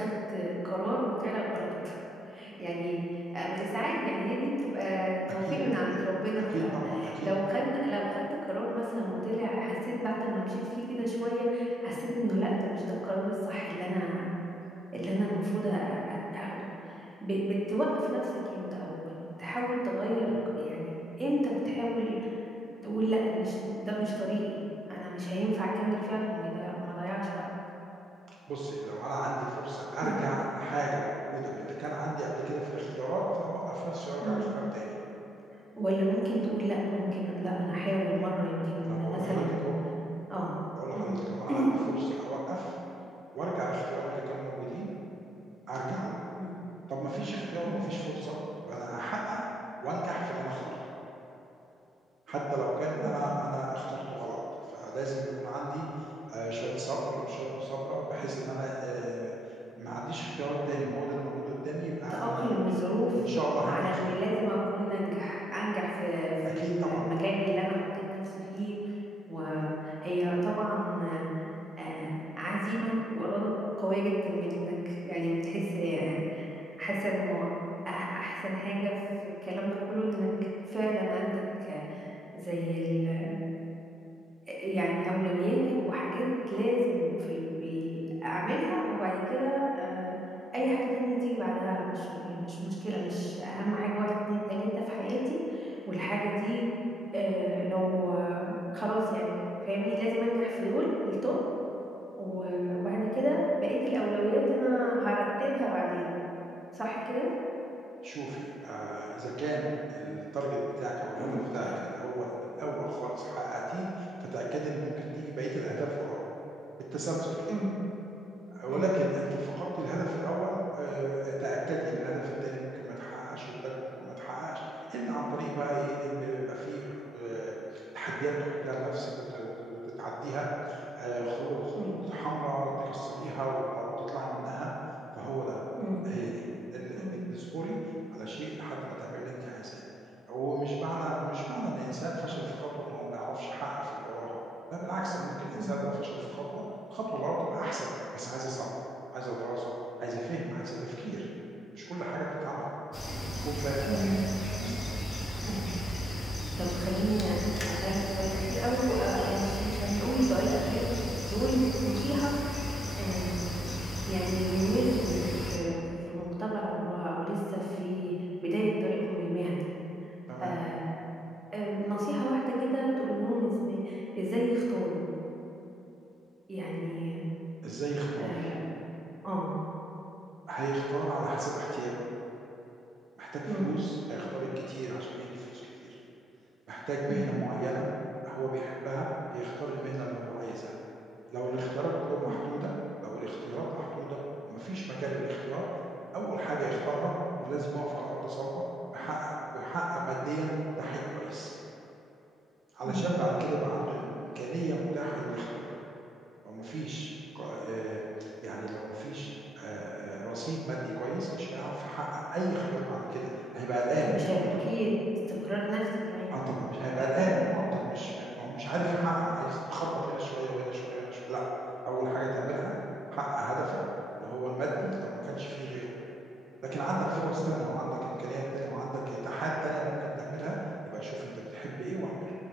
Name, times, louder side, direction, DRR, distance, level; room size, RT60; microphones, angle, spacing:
voice 1, 0.0-2.0 2.3-14.3 14.9-22.4 22.8-24.6 24.9-27.5 30.0-30.1 34.2-34.5 35.8-39.7 40.3-40.6 40.9-41.2 41.5-41.7 46.3-46.6 47.6-47.9 53.0-53.3 62.2-63.3 63.7-68.2 68.5-69.0 69.3-71.4 71.8-73.5 73.8-77.5 77.9-78.9 79.2-80.3 80.7-83.4 84.5-90.2 90.5-96.6 97.1-101.4 102.2-106.2 106.7-107.3 111.2-111.7 117.5-117.7 118.7-118.9 131.8-132.0 135.8-136.0 136.9-137.2 145.5-145.8 153.9-154.2 155.4-155.7 156.6-162.3 163.0-163.4 164.1-165.8 166.0-169.7 170.4-170.8 171.5-175.0 176.5-177.2 178.2-178.6 179.2-179.6 183.5-183.7 187.1-187.3 192.2-192.3 202.8-203.1 214.0-214.9 215.3-216.3 216.9-217.3 218.8-219.1 227.1-227.4, right 1 dB, 25° right, -6 dB, 0.7 m, -31 dB
voice 2, 6.5-7.3 28.5-34.9 38.8-39.7 40.7-41.6 41.9-42.7 43.3-44.9 45.7-46.1 46.9-48.4 48.6-49.4 49.8-50.8 52.3-54.4 54.7-62.5 63.2-64.1 66.6-67.1 108.0-116.2 116.9-117.5 118.5-134.7 135.2-135.6 136.0-136.4 136.7-137.8 138.1-139.8 140.3-144.4 144.7-146.6 146.9-148.7 149.1-149.7 150.0-151.3 151.7-152.7 153.1-154.0 154.6-154.8 170.3-170.5 177.6-178.5 180.5-182.1 183.2-186.0 186.7-187.9 188.2-190.8 191.3-192.7 193.0-194.2 194.5-195.6 196.1-197.1 197.4-198.6 198.9-200.5 200.8-201.5 202.7-205.7 206.4-209.3 209.6-214.2 216.3-221.4 221.9-222.7 223.1-223.8 224.2-225.9 226.6-232.3, right 2 dB, 70° right, -4 dB, 0.3 m, -34 dB
sound 1, 152.9-165.6, equal, 20° left, 0.4 m, -35 dB
3.1 x 2.5 x 2.7 m, 3.0 s
cardioid pair, 90°, 0 cm